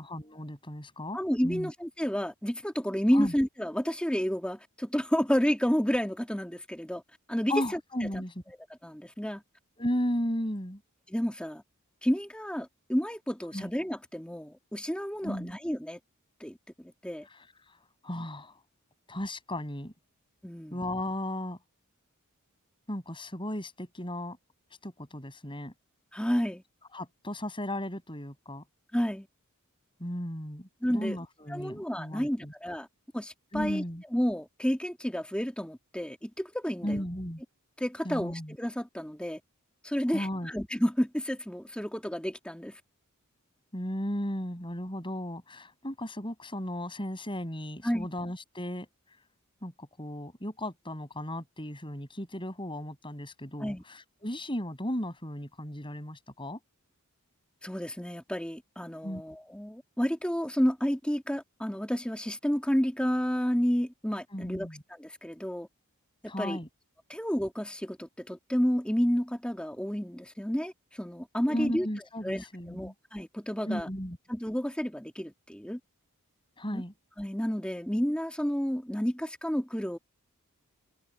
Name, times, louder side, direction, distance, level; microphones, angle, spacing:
voice 1, 0.0-1.2 1.4-1.7 3.1-3.3 7.5-8.3 9.8-10.8 13.5-13.7 15.2-15.6 17.2-17.8 18.0-18.5 19.1-19.9 20.7-21.6 22.9-24.4 24.8-25.7 26.9-28.6 30.0-32.5 33.5-34.0 36.8-37.4 38.1-38.6 40.1-40.5 43.7-48.9 49.6-56.6 59.0-59.2 64.3-64.8 66.3-66.7 71.5-72.9 73.6-74.2 76.6-76.9, left 1 dB, 25° left, 7.0 m, -35 dB
voice 2, 1.1-7.0 7.3-8.2 8.8-9.4 11.1-11.6 12.0-16.0 16.4-17.3 20.4-20.8 26.1-26.6 28.9-29.3 30.8-31.2 31.5-32.9 33.1-33.8 34.1-37.0 37.8-39.4 39.8-42.7 47.8-48.1 53.6-53.8 57.6-65.7 66.2-66.6 67.1-71.9 72.2-73.9 74.3-75.8 76.7-76.8 77.2-80.0, equal, 5° left, 2.4 m, -30 dB
head